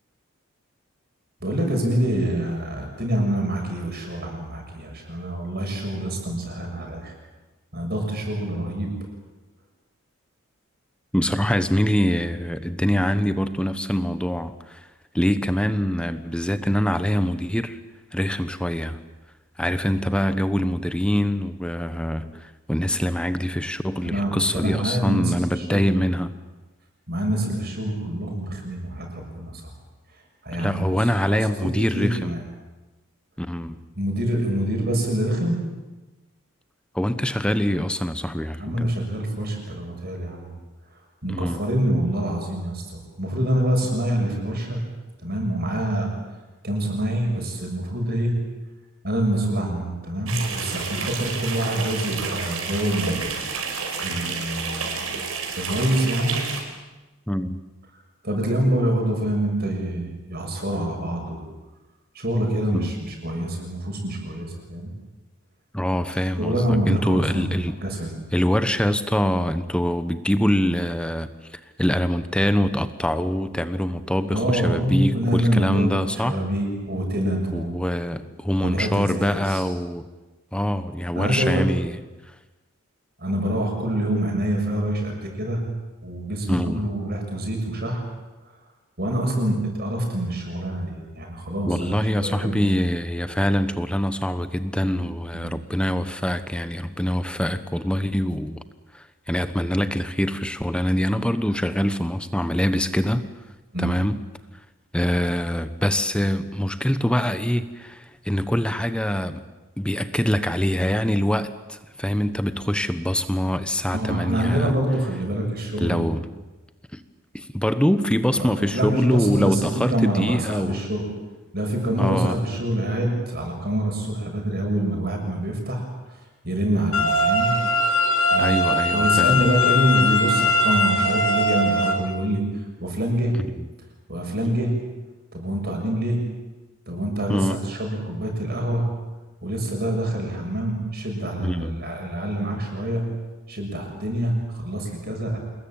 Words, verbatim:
بقول لك يا زميلي، آه، الدنيا عامله معاك ايه والشغل عامل معاك ايه؟ عشان انا والله الشغل يا اسطى مزهقني على الاخر. انا ضغط شغل رهيب. بصراحة يا زميلي، الدنيا عندي برضو نفس الموضوع. ليه كمان؟ بالذات ان انا عليا مدير رخم شوية. عارف انت بقى جو المديرين و... والناس اللي معاك دي في الشغل، اه، القصة دي انا معايا اصلا الناس انا اللي في بتضايق الشغل منها. معايا الناس اللي في الشغل كلهم رخمين وحياة ربنا صح. لا، يعني هو انا بص عليا صفصف مدير الدنيا رخم. معايا. مم. المدير المدير بس اللي رخم. هو انت شغال ايه اصلا يا صاحبي يا عشان عم انا كده؟ شغال في ورشه الموتيل يا عم. مم. مكفريني والله العظيم يا اسطى. المفروض انا بقى الصنايعي اللي في الورشه. تمام، ومعاه كام صنايعي، بس المفروض ايه، انا المسؤول عنهم. تمام، بس عشان خاطر كل واحد عايز يبقى هو ال- الرئيس يعني. مم. فبتلاقيهم بقى يقعدوا، فاهم انت ايه، يعصروا على بعض. شغلة كده مش مم. مش كويسة، نفوس مش كويسة، فاهم. اه، فاهم شغلانة قصدك. انتوا مرهقة ال ال وكسل. الورشة يا اسطى، انتوا بتجيبوا ال الألمونتان وتقطعوه وتعملوا مطابخ اه، وشبابيك بنعمل والكلام ده، مطابخ صح؟ وشبابيك وتنت و... وحاجات ومنشار بقى ازاز. و... اه، يعني انا عايز ورشة اقول لك، يعني. انا بروح كل يوم عينيا فيها ريش قد كده، وجسمي مم. كله ريحته زيت وشحم. وانا اصلا اتقرفت من الشغلانه دي، يعني خلاص انا والله مش يا قادر. صاحبي، هي فعلا شغلانة صعبة جدا، وربنا يوفقك، يعني ربنا يوفقك والله و... يعني أتمنى لك الخير في الشغلانة دي. أنا برضو شغال في مصنع ملابس كده. مم. تمام. آه بس مشكلته بقى ايه؟ ان كل حاجة بيأكد لك عليها، يعني الوقت، فاهم انت بتخش ببصمة الساعة اه، احنا عندنا تمانية. برضو خلي بالك الشغل. لو برضو في بصمة في لا مش الشغل، بصمة، ولو بس في اتأخرت كاميرا بس دقيقة في و... الشغل. لا، في كاميرا صاحب اه. الشغل قاعد على الكاميرا الصبح بدري، أول ما الواحد ما بيفتح يرن عليه، فاهم. ايوه، آه ايوه، ويسألني بقى فاهم. كأنه مش بيبص على الكاميرا، مش عارف ليه بيعمل معاك، ويقول لي وفلان جه وفلان جه. طب وانتوا قاعدين ليه؟ طب وانت لسه مم. هتشرب لك كوباية القهوة، ولسه ده دخل الحمام، شد على ال- مم. العيال اللي معاك شوية، شد على الدنيا، خلص لي كذا.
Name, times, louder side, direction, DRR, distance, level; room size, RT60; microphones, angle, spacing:
voice 1, 1.4-7.1 7.7-8.9 24.1-25.8 27.1-29.6 30.4-31.1 31.6-32.4 33.9-35.6 38.6-40.6 41.2-44.8 45.2-46.1 46.6-48.3 49.0-53.3 54.0-55.1 55.6-56.4 58.2-61.4 62.1-64.9 66.4-68.1 74.3-76.0 76.2-78.2 78.6-79.6 81.1-81.6 83.2-85.6 86.0-88.0 89.0-92.7 95.3-95.6 103.7-103.9 113.9-116.1 118.3-121.1 121.5-127.5 128.3-133.4 134.1-134.7 135.3-136.2 136.9-138.9 139.4-143.0 143.5-145.4, right 1 dB, 45° right, 2 dB, 6.7 m, -26 dB
voice 2, 11.1-14.8 15.1-17.8 18.1-19.0 19.6-26.3 30.6-32.4 33.4-33.8 36.9-38.9 41.3-41.6 57.3-57.6 62.7-62.9 65.7-67.7 68.3-76.4 77.5-80.1 80.5-82.0 86.5-86.8 91.7-98.6 98.9-103.2 103.8-104.2 104.9-109.5 109.8-114.7 115.8-116.2 116.9-117.0 117.3-120.8 122.0-122.4 128.4-129.5 133.6-133.7 137.3-137.6 141.4-141.8, equal, 5° left, 11 dB, 1.1 m, -24 dB
sound 1, 50.3-56.6, right 5 dB, 75° right, 5.6 m, -30 dB
sound 2, 126.9-131.9, left 1 dB, 75° left, 6.2 m, -20 dB
27.0 x 21.0 x 8.9 m, 1.1 s
head